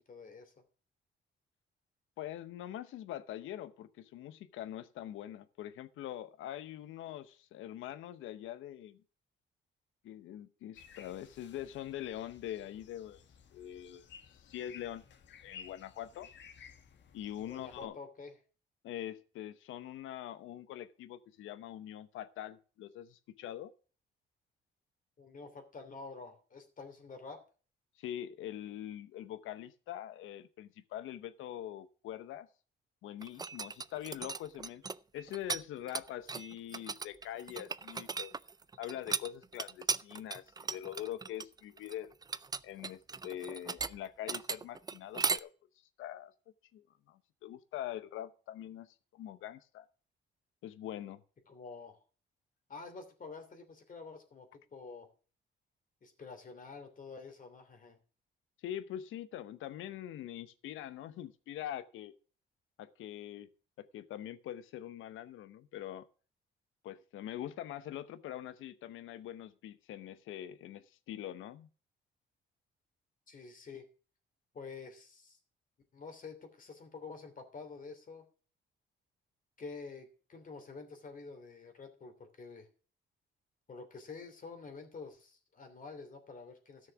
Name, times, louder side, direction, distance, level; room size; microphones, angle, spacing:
voice 1, 0.1-0.5 17.4-18.4 25.2-27.4 51.5-52.0 52.7-55.1 56.0-58.0 73.3-73.8 74.5-75.4 75.9-78.2 79.6-82.7 83.7-86.9, left 4 dB, 45° left, 3.1 m, -48 dB
voice 2, 2.2-9.0 10.0-13.2 13.5-14.0 14.3-15.0 15.4-16.3 17.1-18.0 18.8-23.7 28.0-32.5 33.0-34.8 35.1-38.3 38.8-42.1 42.6-45.5 46.0-46.3 46.7-49.9 50.6-51.2 58.6-62.1 62.8-63.5 63.8-66.1 66.8-71.7, left 11 dB, 85° left, 0.9 m, -43 dB
A bird at baro hotel, 10.8-17.9, left 7 dB, 65° left, 1.5 m, -56 dB
sound 1, 33.2-35.6 35.9-45.4, right 4 dB, 20° right, 0.4 m, -37 dB
13.0 x 6.5 x 5.9 m
cardioid pair, 90°, 20 cm